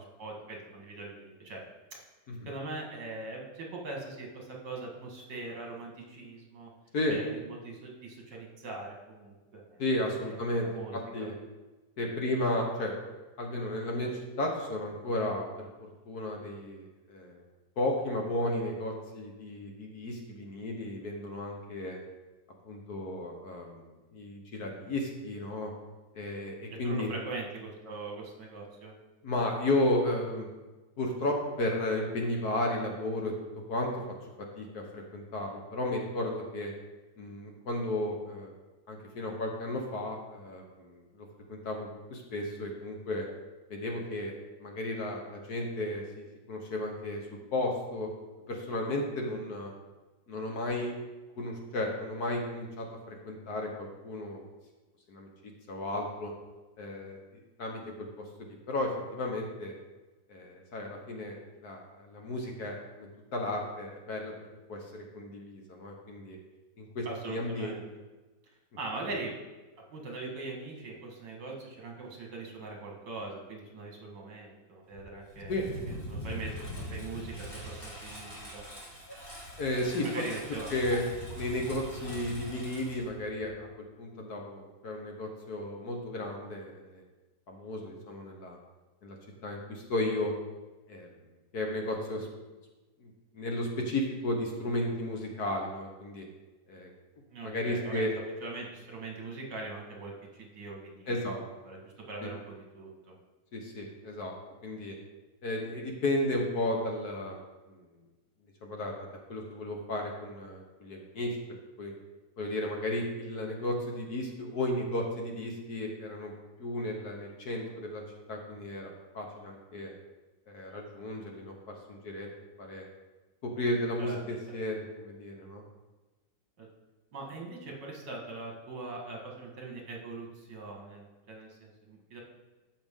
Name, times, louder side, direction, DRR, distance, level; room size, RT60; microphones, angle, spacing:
voice 1, 0.0-1.6 2.5-6.7 7.1-9.8 10.3-10.4 10.6-11.3 26.8-28.9 67.1-67.8 68.8-69.3 69.9-75.6 75.9-76.5 76.9-78.6 80.0-80.8 97.3-98.1 98.4-101.2 101.6-103.1 124.0-124.2 126.6-126.7 127.1-132.2, right 3 dB, 70° right, 0 dB, 2.3 m, -41 dB
voice 2, 9.8-10.7 10.9-11.4 12.0-12.9 13.4-15.7 16.0-17.4 17.8-22.0 22.6-25.7 26.1-27.1 29.2-30.5 31.0-33.3 33.7-34.0 34.4-36.7 37.2-38.5 38.9-43.3 43.7-44.3 44.6-47.2 47.5-48.1 48.5-49.7 50.3-51.0 51.4-54.4 55.1-55.3 55.7-56.3 56.8-57.8 58.2-59.7 60.3-64.3 64.7-66.4 66.8-67.8 75.5-75.6 79.6-80.2 80.7-81.0 81.4-83.7 84.0-87.0 87.5-88.6 89.0-89.2 89.4-90.3 90.9-91.1 91.5-92.3 93.0-96.3 96.7-96.9 97.4-98.1 101.1-101.4 102.2-102.3 103.5-104.3 104.6-105.0 105.4-107.4 107.7-108.0 108.6-111.9 112.4-116.3 116.6-118.0 118.3-119.9 120.5-121.5 121.9-122.3 122.6-122.8 123.4-125.6, left 1 dB, 55° left, 1 dB, 1.6 m, -34 dB
Engine, 74.9-83.7, equal, 10° left, 2.1 m, -42 dB
13.5 x 5.3 x 3.7 m, 1.2 s
omnidirectional pair, 2.1 m